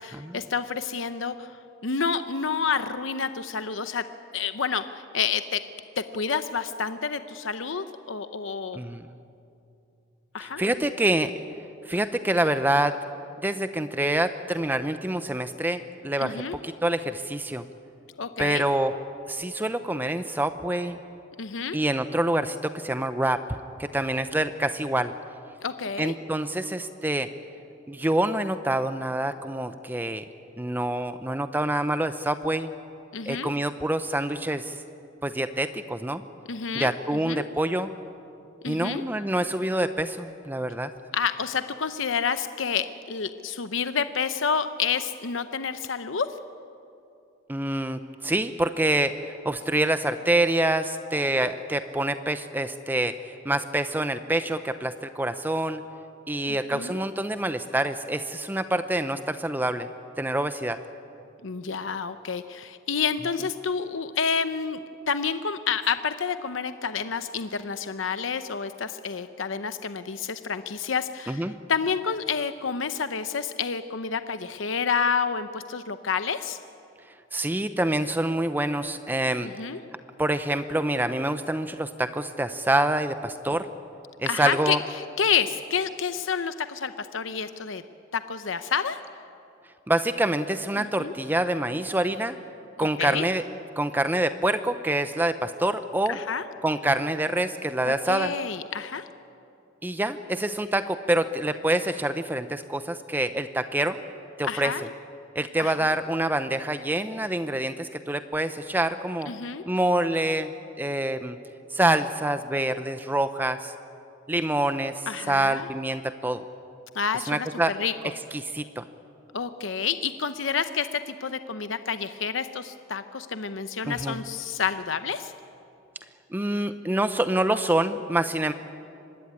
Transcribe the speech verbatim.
Ajá. está ofreciendo, no no arruina tu salud, o sea, eh, bueno, eh, ¿te te cuidas bastante de tu salud o o? Ujú. Ajá. Fíjate que fíjate que la verdad, desde que entré a terminar mi último semestre, le bajé Ujú. poquito al ejercicio, Okey. pero sí suelo comer en Subway Ujú. y en otro lugarcito que se llama Wrap, que también es del casi igual. Okey. Entonces, este, yo no he notado nada como que no no he notado nada malo de Subway. He Ujú. comido puros sándwiches, pues, dietéticos, ¿no? Ujú, De atún, ujú. de pollo, y no, no he Ujú. no he subido de peso, la verdad. Ah, o sea, ¿tú consideras que l subir de peso es no tener salud? Mm, sí, porque obstruye las arterias, te te pone pes este, más peso en el pecho, que aplasta el corazón y, eh, causa un Ujú. montón de malestares. Esa es una parte de no estar saludable, tener obesidad. Ya, okey. Y Ujú. entonces tú, u em, también com a aparte de comer en cadenas internacionales o estas, eh, cadenas que me dices, franquicias, Ujú. ¿también con eh, comes a veces, eh, comida callejera o en puestos locales? Sí, también son muy buenos. Em, Ujú. por ejemplo, mira, a mí me gustan mucho los tacos de asada y de pastor. Es Ajá, ¿qué algo qué es? ¿Qué qué son los tacos al pastor y esto de tacos de asada? Básicamente es una Ujú. tortilla de maíz o harina con carne Okey. de con carne de puerco, que es la de pastor, Ajá. o con carne de res, que es la de asada. Okey, ajá. Y ya, ese es un taco, pero t le puedes echar diferentes cosas que el taquero te Ajá. ofrece. Él te va a Ajá. dar una bandeja llena de ingredientes que tú le puedes echar, como Ujú. mole, em, salsas verdes, rojas, limones, sal, Ajá. pimienta, todo. Ah, Es una suena cosa superrico. exquisito. Okey, ¿y consideras que este tipo de comida callejera, estos tacos que me mencionas, son Ujú. saludables? Mm, no so no lo son, más sin em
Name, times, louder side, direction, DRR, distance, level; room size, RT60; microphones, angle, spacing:
voice 1, 0.0-1.6 1.8-4.0 4.3-5.6 6.0-8.8 10.3-10.6 16.2-16.6 18.2-18.6 21.4-21.8 25.6-26.1 33.1-33.5 36.5-37.4 38.6-39.0 41.1-46.3 56.5-57.0 61.4-76.6 79.4-79.8 84.2-87.8 88.1-89.0 90.8-91.1 92.8-93.2 96.1-96.4 97.9-99.1 104.4-104.8 105.6-105.9 109.3-109.6 115.1-115.7 116.9-117.5 117.8-117.9 119.3-125.3, left 6 dB, 80° left, 10 dB, 0.8 m, -29 dB
voice 2, 10.4-11.3 11.9-13.0 13.4-17.6 18.4-18.9 19.3-21.0 21.7-23.4 23.8-25.1 26.0-27.3 27.9-30.2 30.6-32.7 33.3-34.7 35.2-36.2 36.7-37.9 38.7-40.9 47.5-53.1 53.4-55.8 56.3-59.9 60.2-60.8 71.3-71.5 77.3-79.5 80.2-83.7 84.2-84.8 89.9-92.4 92.8-93.4 93.8-96.2 96.6-98.3 99.8-104.0 104.4-104.7 105.3-109.3 109.7-110.5 110.8-111.4 111.7-113.7 114.3-116.4 117.3-117.7 118.3-118.8 123.8-124.2 126.3-128.5, right 1 dB, 10° right, 10 dB, 0.7 m, -26 dB
25.0 x 20.0 x 9.7 m, 2.7 s
head